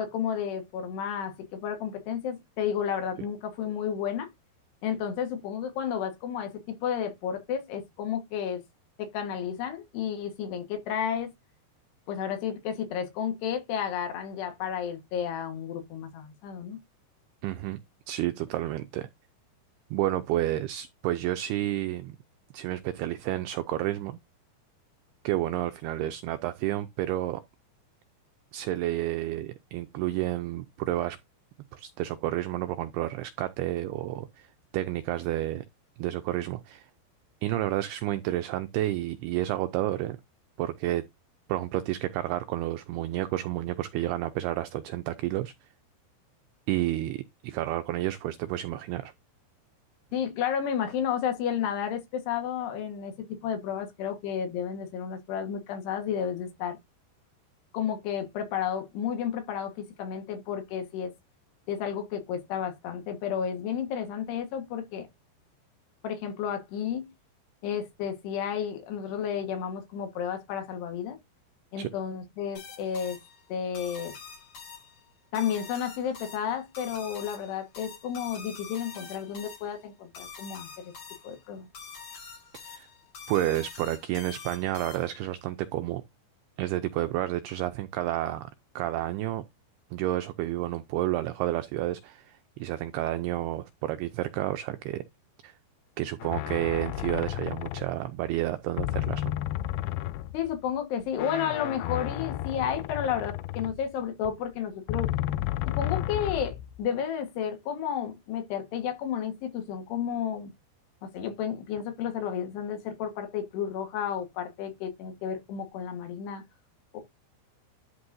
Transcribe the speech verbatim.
Fue como de forma así que fuera competencias. Te digo, la verdad, Sí. nunca fui muy buena. Entonces, supongo que cuando vas como a ese tipo de deportes es como que es- te canalizan y si ven que traes, pues ahora sí que si traes con qué, te agarran ya para irte a un grupo más avanzado, ¿no? Ujú. Sí, totalmente. Bueno, pues, pues yo sí, sí me especialicé en socorrismo, que bueno, al final es natación, pero se le incluyen pruebas pues, de socorrismo, ¿no? Por ejemplo, rescate o técnicas de, de socorrismo. Y no, la verdad es que es muy interesante y, y es agotador, ¿eh? Porque, por ejemplo, tienes que cargar con los muñecos o muñecos que llegan a pesar hasta ochenta kilos y, y cargar con ellos, pues te puedes imaginar. Sí, claro, me imagino. O sea, si el nadar es pesado en ese tipo de pruebas, creo que deben de ser unas pruebas muy cansadas y debes de estar como que preparado, muy bien preparado físicamente, porque sí es, sí es algo que cuesta bastante, pero es bien interesante eso porque, por ejemplo, aquí, este, sí hay, nosotros le llamamos como pruebas para salvavidas, Sí. entonces, este, también son así de pesadas, pero la verdad es como difícil encontrar dónde puedas encontrar cómo hacer ese tipo de pruebas. Pues por aquí en España la verdad es que es bastante común este tipo de pruebas. De hecho, se hacen cada, cada año. Yo eso que vivo en un pueblo alejado de las ciudades y se hacen cada año por aquí cerca, o sea que, que supongo que en ciudades haya mucha variedad donde hacerlas, ¿no? Sí, supongo que sí. Bueno, a lo mejor y sí hay, pero la verdad que no sé, sobre todo porque nosotros, supongo que debe de ser como meterte ya como una institución como, no sé, yo pen- pienso que los salvavidas han de ser por parte de Cruz Roja o parte que tiene que ver como con la Marina. O,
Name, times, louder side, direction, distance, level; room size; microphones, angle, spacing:
voice 1, 0.0-4.3 4.8-8.6 9.0-11.3 12.1-16.8 50.1-56.8 57.7-61.1 61.7-65.1 66.0-67.1 67.6-71.2 71.7-73.2 73.5-74.1 75.3-80.9 81.2-81.7 100.3-105.1 105.7-110.5 111.1-116.4 116.9-117.0, left 8 dB, 70° left, 3.4 m, -32 dB
voice 2, 17.4-17.8 18.1-19.1 19.9-22.2 22.5-24.2 25.2-27.4 28.5-31.2 31.7-34.5 34.7-35.6 36.0-36.9 37.4-40.2 40.6-41.1 41.5-45.5 46.7-49.1 71.8-71.9 82.6-82.9 83.3-86.0 86.6-88.5 88.8-89.4 89.9-95.0 95.4-95.5 96.0-99.4, right 14 dB, 85° right, 2.3 m, -30 dB
sound 1, 72.6-85.3, left 6 dB, 50° left, 3.6 m, -46 dB
sound 2, 96.2-98.4 98.8-100.6 101.1-104.4 104.9-106.8, left 14 dB, 90° left, 2.2 m, -32 dB
11.0 x 6.1 x 2.6 m
omnidirectional pair, 5.1 m